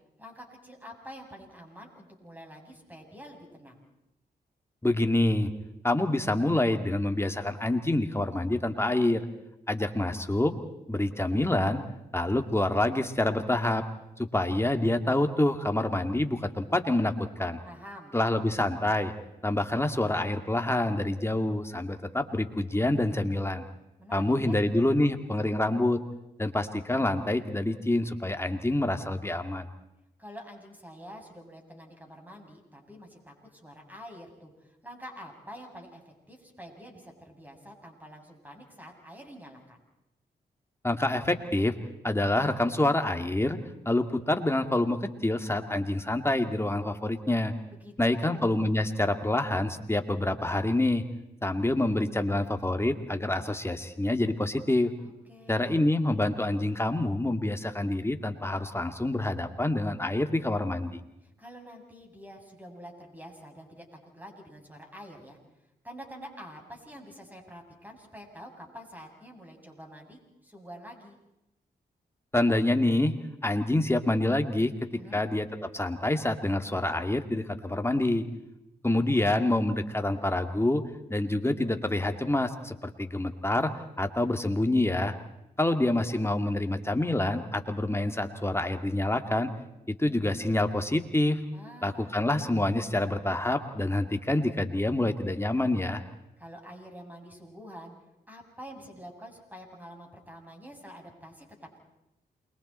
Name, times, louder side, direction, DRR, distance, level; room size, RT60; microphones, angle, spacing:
voice 1, 0.2-3.8 17.6-18.1 24.0-24.6 30.2-39.8 47.8-48.5 55.0-55.7 61.2-63.8 64.1-65.4 65.8-71.2 74.9-75.2 91.5-92.2 96.4-97.9 98.3-101.8, equal, 10° right, 1 dB, 7.2 m, -47 dB
voice 2, 4.8-5.5 5.8-9.2 9.7-10.6 10.9-11.8 12.1-13.8 14.2-17.6 18.1-19.1 19.4-23.6 24.1-26.0 26.4-29.7 40.8-41.7 42.0-43.6 43.9-47.5 48.0-51.0 51.4-54.9 55.5-61.0 72.3-73.1 73.4-78.3 78.8-80.8 81.1-83.7 84.0-85.1 85.6-89.5 89.9-91.4 91.8-96.0, left 1 dB, 15° left, 6 dB, 2.2 m, -27 dB
28.5 x 22.5 x 4.4 m, 0.88 s
supercardioid pair, 45°, 17 cm